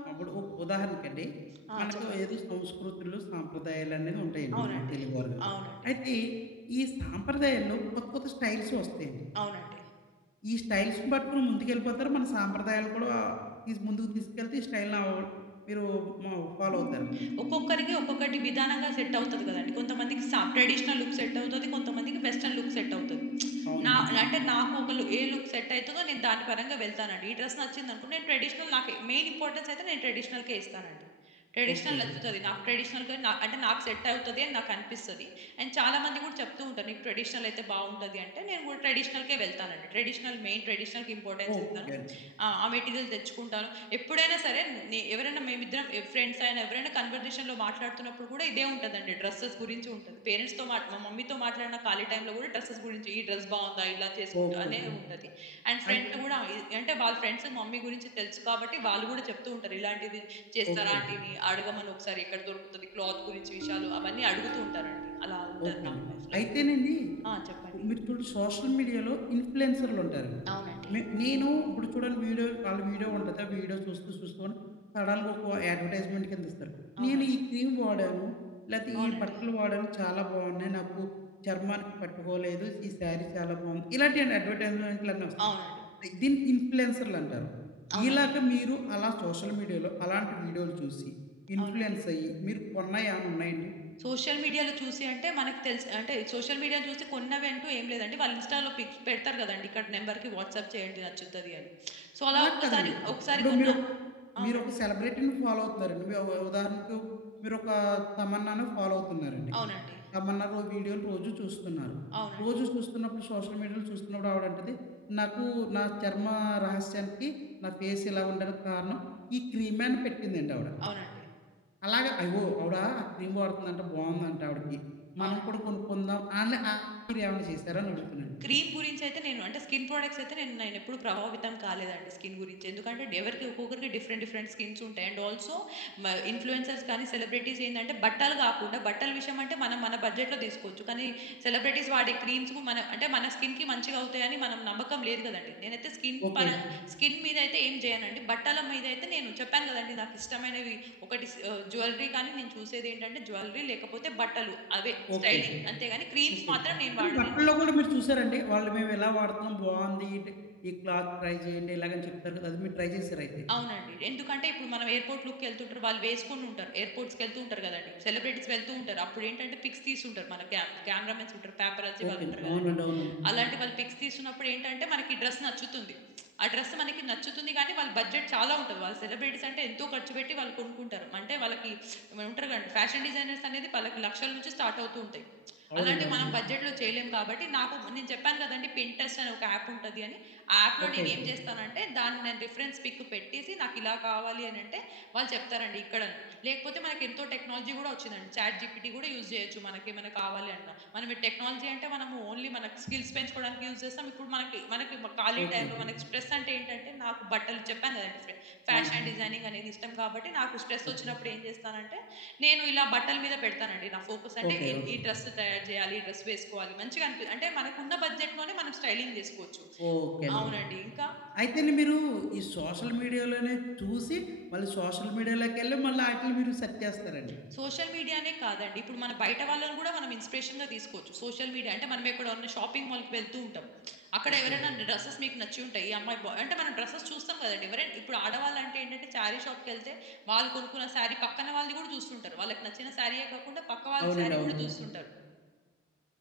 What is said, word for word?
అప్పుడు ఒక ఉదాహరణకండి, ఆ! మనకు చెప్పండి. ఏదో సంస్కృతులు, సాంప్రదాయాలనేది ఉంటాయండి మన అవునండి. తెలుగు వారిలో. అవునండి. అయితే ఈ సాంప్రదాయాల్లో కొత్త కొత్త స్టైల్స్ వస్తాయండి. అవునండి. ఈ స్టైల్స్‌ని పట్టుకొని ముందుకెళ్ళిపోతారు. మన సాంప్రదాయాలు కూడా తీసి ముందుకు తీసుకెళ్తే ఈ స్టైల్‌ని ఆవ్ మీరు మా ఫాలో అవుతారండి. ఒక్కొక్కరికి ఒక్కొక్కటి విధానంగా సెట్ అవుతది గదండీ. కొంతమందికి సా ట్రెడిషనల్ లుక్ సెట్ అవుతది. కొంతమందికి వెస్టర్న్ లుక్ సెట్ అవుతది. నా అవునండి. అంటే నాకు ఒక లు ఏ లుక్ సెట్ అయితదో నేను దాని పరంగా వెళ్తానండి. ఈ డ్రెస్ నచ్చిందనుకో నేను ట్రెడిషనల్ నాకు మెయిన్ ఇంపార్టెన్స్ అయితే నేను ట్రెడిషనల్‌కే ఇస్తానండి. Traditional okay. నచ్చుతది. నాకు ట్రెడిషనల్‌గా నా అంటే నాకు సెట్ అవుతది అని నాకనిపిస్తది. అండ్ చాలా మంది గూడా చెప్తూ ఉంటారు. నీకు ట్రెడిషనల్ అయితే బావుంటది అంటే నేను గూడా ట్రెడిషనల్‌కే వెళ్తానండి. ట్రెడిషనల్ మెయిన్ ట్రెడిషనల్‌కి ఇంపార్టెన్స్ ఇస్తాను. ఓకే అండి. ఆ! ఆ మెటీరియల్ తెచ్చుకుంటాను. ఎప్పుడైనా సరే నే ఎవరైనా మేమిద్దరం ఎ ఫ్రెండ్స్ అయినా ఎవరైనా కన్వర్జేషన్‌లో మాట్లాడుతున్నప్పుడు కూడా ఇదే ఉంటదండి. డ్రెసెస్ గురించి ఉంటది. పేరెంట్స్‌తో మాట్ మా మమ్మీతో మాట్లాడిన ఖాళీ టైమ్‌లో గూడా డ్రెసెస్ గురించి ఈ డ్రెస్ బావుందా? ఇలా చేసుకుంటా ఓకే. అనే ఓకే. ఉంటది. అండ్ అయితే ఫ్రెండ్స్ గూడా ఇ అంటే వాళ్ళ ఫ్రెండ్స్ మమ్మీ గురించి తెలుసు కాబట్టి వాళ్ళు గూడా చెప్తూ ఉంటారు. ఇలాంటిది చేస్తారా ఓకే. ఆంటీని అడగమను ఒకసారి ఎక్కడ దొరుకుతది క్లాత్ గురించి విషయాలు అవన్నీ అడుగుతూ ఉంటారండి. అలా ఉంటది ఓకే అండి. నాకు లైఫ్‌లో. అయితేనండి, ఆ! చెప్పండి. మీరు చూడండి సోషల్ మీడియాలో ఇన్‌ఫ్లుయెన్సర్‌లుంటారండి. అవునండి. మే నేను ఇప్పుడు చూడండి వీడియో వాళ్ళ వీడియో ఉంటది. ఆ వీడియో చూస్తూ చూస్తూ సడెన్‌గా ఒక అడ్వర్టైజ్‌మెంట్ కింద ఇస్తారు. నేను ఈ అవునండి. క్రీమ్ వాడాను, లేతే ఈ అవునండి. బట్టలు వాడాను చాలా బాగున్నాయి. నాకు చర్మానికి పట్టుకోలేదు. ఈ శారీ చాలా బాగుంది. ఇలాంటి అడ్వర్టైజ్‌మెంట్‌లన్నీ వస్తాయి. అవునండి. దీన్ని ఇన్‌ఫ్లుయెన్సర్‌లంటారు. అవునండి. ఇలాగ మీరు అలా సోషల్ మీడియాలో అలాంటి వీడియోలు చూసి అవునండి. ఇన్‌ఫ్లుయెన్స్ అయ్యి మీరు కొన్నయేమన్నా ఉన్నాయండి? సోషల్ మీడియాలో చూసి అంటే మనకు తెలుసు అంటే సోషల్ మీడియా చూసి కొన్నవి అంటూ ఏం లేదండి. వాళ్ళు ఇన్‌స్టాలో పిక్స్ పెడతారు గదండీ! ఇక్కడ నంబర్‌కి వాట్సాప్ చేయండి నచ్చుతది అని. సో, అలా అలా ఒక్కసారి కాదండి. ఒకసారి ఇప్పుడు మీరు కొన్నా మీరొక అవునండి. సెలబ్రిటీని ఫాలో అవుతున్నారండి. మీ ఉ ఉదాహరణకు మీరొక తమన్నాని ఫాలో అవుతున్నారండి. అవునండి. తమన్నా రో వీడియోలు రోజు చూస్తున్నారు. అవునండి. రోజు చూస్తున్నప్పుడు సోషల్ మీడియాలో చూస్తున్నప్పుడు ఆవిడంటది, "నాకు నా చర్మ రహస్యానికి నా ఫేస్ ఇలా ఉండడానికి కారణం ఈ క్రీమే" అని పెట్టిందండి ఆవిడ. అవునండి. అలాగా అయ్యో! ఆవిడ ఆ క్రీమ్ వాడుతుందంట బావుందంట ఆవిడకి. మనం అవునండి. కూడా కొనుక్కుందాం అని మీరేమన్నా చేసారా అని అడుగుతున్నాను? క్రీమ్ గురించయితే నేను అంటే స్కిన్ ప్రొడక్ట్స్ అయితే నేను నేనెప్పుడు ప్రభావితం కాలేదండి స్కిన్ గురించి. ఎందుకంటే ఎవరికి ఒక్కొక్కరికి డిఫరెంట్ డిఫరెంట్ స్కిన్స్ ఉంటాయి. అండ్ ఆల్సో మ ఇన్‌ఫ్లుయెన్సర్స్ కానీ, సెలబ్రిటీస్ ఏందంటే బట్టలు గాకుండా బట్టల విషయం అంటే మనం మన బడ్జెట్‌లో తీసుకోవచ్చు. కానీ సెలబ్రిటీస్ వాడే క్రీమ్స్ మన అంటే మన స్కిన్‌కి మంచిగా అవుతాయని మనం నమ్మకం లేదు గదండీ. నేనైతే స్కిన్ ఓకే. పర స్కిన్ మీదయితే ఏం జేయనండి. బట్టల మీదయితే నేను చెప్పాను గదండీ నాకిష్టమైనవి ఒకటి స్ ఆహ్, జ్యువెల్లరీ కానీ నేను చూసేదేంటంటే జ్యువెల్లరీ లేకపోతే బట్టలు అవే ఓకే. స్టైలింగ్ అంతేగాని క్రీమ్స్ ఓకే. మాత్రం నేను కానీ వాడనండి. బట్టల్లో కూడా మీరు చూసారండి? వాళ్ళు మేము ఇలా వాడుతున్నాం బావుంది. ఇటు ఈ క్లాత్ ట్రై చేయండి ఇలాగని చెప్తారు కదా! అది మీరు ట్రై చేసారైతే? అవునండి. ఎందుకంటే ఇప్పుడు మనం ఎయిర్‌పోర్ట్ లుక్‌కెళ్తుంటారు. వాళ్ళు వేసుకొని ఉంటారు. ఎయిర్‌పోర్ట్స్‌కెళ్తూ ఉంటారు గదండీ! సెలబ్రిటీస్ వెళ్తూ ఉంటారు. అప్పుడేంటంటే పిక్స్ తీస్తుంటారు. మన క్యామ్ కెమెరామెన్స్ ఉంటారు. Paparazzi okay. వాళ్ళుంటారు గదండీ! అవునండి. అవునండి. అలాంటి వాళ్ళు పిక్స్ తీస్తున్నప్పుడు ఏంటంటే మనకి డ్రెస్ నచ్చుతుంది. ఆ డ్రెస్ మనకి నచ్చుతుంది గానీ వాళ్ళ బడ్జెట్ చాలా ఉంటది. వాళ్ళు సెలబ్రిటీస్ అంటే ఎంతో ఖర్చు పెట్టి వాళ్ళు కొనుక్కుంటారు. అంటే వాళ్ళకి ఉంటారు గదండీ! ఫ్యాషన్ డిజైనర్స్ అనేది వాళ్ళకి లక్షల నుంచి స్టార్ట్ అవుతూ ఉంటాయి. అవునండి. అలాంటివి మనం అవునండి. బడ్జెట్‌లో చేయలేం కాబట్టి నాకు నేను చెప్పాను గదండీ! పింటెస్ట్ అనే ఒక యాప్ ఉంటది అని. ఆ యాప్‌లో ఓకే. నేనేం జేస్తానంటే, దాన్ని నేను రిఫరెన్స్ పిక్ పెట్టేసి, నాకిలా కావాలి అనంటే, వాళ్ళు చెప్తారండి ఇక్కడని. లేకపోతే మనకెంతో టెక్నాలజీ గూడా వచ్చిందండి. చాట్ జీపీటీ గూడా యూజ్ జేయొచ్చు మనకేమైనా కావాలి అన్నా. మనం ఈ టెక్నాలజీ అంటే మనము ఓన్లీ మనకు స్కిల్స్ పెంచుకోవడానికి యూజ్ చేస్తాం. ఇప్పుడు మనకి మనకి మ ఖాళీ ఓకే. టైమ్‌లో మనకి స్ట్రెస్ అంటే ఏంటంటే, నాకు బట్టలు చెప్పాను గదండీ! ఫ్రె అవును. ఫ్యాషన్ డిజైనింగ్ అనేది ఇష్టం కాబట్టి, నాకు స్ట్రెస్ ఓకే. వచ్చినప్పుడు ఏం జేస్తానంటే, నేను ఇలా బట్టల మీద పెడతానండి. నా ఫోకస్ అంటే ఓకే. ఈ ఈ ఓకే. డ్రెస్ తయారు జేయాలి, ఈ డ్రెస్ వేసుకోవాలి. మంచిగా అనిపి అంటే మనకున్న బడ్జెట్‌లోనే మనం స్టైలింగ్ జేసుకోవచ్చు. ఓకే అండి. అవునండి. ఇంకా అయితేని మీరు ఈ సోషల్ మీడియాలోనే చూసి, మళ్ళీ సోషల్ మీడియాలోకెళ్ళి మళ్ళీ ఆటిలిని మీరు సెర్చ్ చేస్తారండి. సోషల్ మీడియానే కాదండి. ఇప్పుడు మన బయట వాళ్ళని గూడా మనం ఇన్‌స్పిరేషన్‌గా తీసుకోవచ్చు. సోషల్ మీడియా అంటే మనం ఎక్కడన్నా షాపింగ్ మాల్‌కి వెళ్తూ ఉంటాం. అక్కడ ఓకే. ఎవరైనా డ్రెసెస్ మీకు నచ్చి ఉంటాయి. ఈ అమ్మాయి బా అంటే మనం డ్రెసెస్ చూస్తాం గదండీ! ఎవరైనా ఇప్పుడు ఆడవాళ్ళంటే ఏంటంటే శారీ షాప్‌కెళ్తే వాళ్ళు కొనుక్కున్న శారీ పక్కన వాళ్ళది గూడా చూస్తుంటారు. వాళ్ళకి నచ్చిన శారీయే కాకుండా పక్క వాళ్ళ అవునండి. శారీ గూడా అవును. చూస్తుంటారు.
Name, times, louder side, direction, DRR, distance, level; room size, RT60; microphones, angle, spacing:
voice 1, 0.0-1.3 1.7-5.4 5.8-6.3 6.7-7.8 8.1-9.2 10.4-13.4 13.7-15.3 15.7-17.1 23.7-24.0 31.7-32.0 41.5-42.0 54.3-54.8 55.9-56.0 60.7-61.0 65.6-66.0 66.3-67.1 67.7-70.4 70.9-74.5 74.9-76.7 77.0-78.3 78.7-81.1 81.4-85.3 86.0-87.5 87.9-91.1 91.5-93.7 102.3-102.9 103.3-103.7 104.4-107.1 107.4-109.5 110.1-111.9 112.4-114.8 115.1-117.3 117.6-119.0 119.3-120.7 121.8-124.8 125.2-128.3 146.2-146.5 155.1-155.4 156.5-156.6 157.0-160.2 160.6-163.3 172.0-173.1 185.7-186.2 191.0-191.1 205.4-205.7 208.7-208.9 214.4-214.8 219.8-220.5 221.3-224.2 224.5-227.3 234.5-234.6 244.0-244.5, left 1 dB, 50° left, 6 dB, 2.6 m, -32 dB
voice 2, 1.7-2.0 4.5-5.1 5.4-5.9 9.3-9.8 17.2-31.0 31.3-65.9 66.3-66.4 67.2-67.8 70.5-70.9 77.0-77.2 78.9-79.2 85.4-85.7 87.9-88.2 91.6-91.8 94.0-103.7 104.4-104.6 109.5-110.0 112.1-112.5 120.8-121.2 125.2-125.4 128.4-154.9 155.2-157.3 163.5-172.6 172.9-176.0 176.4-185.2 185.6-192.7 193.0-196.2 196.4-208.1 208.4-219.5 219.7-219.9 220.3-221.2 227.5-245.1, right 4 dB, 35° right, 6 dB, 2.4 m, -34 dB
sound 1, 16.7-25.4, left 1 dB, 15° left, 2.6 m, -35 dB
sound 2, 62.9-73.3, right 3 dB, 60° right, 2.2 m, -44 dB
27.5 x 18.5 x 9.9 m, 1.4 s
head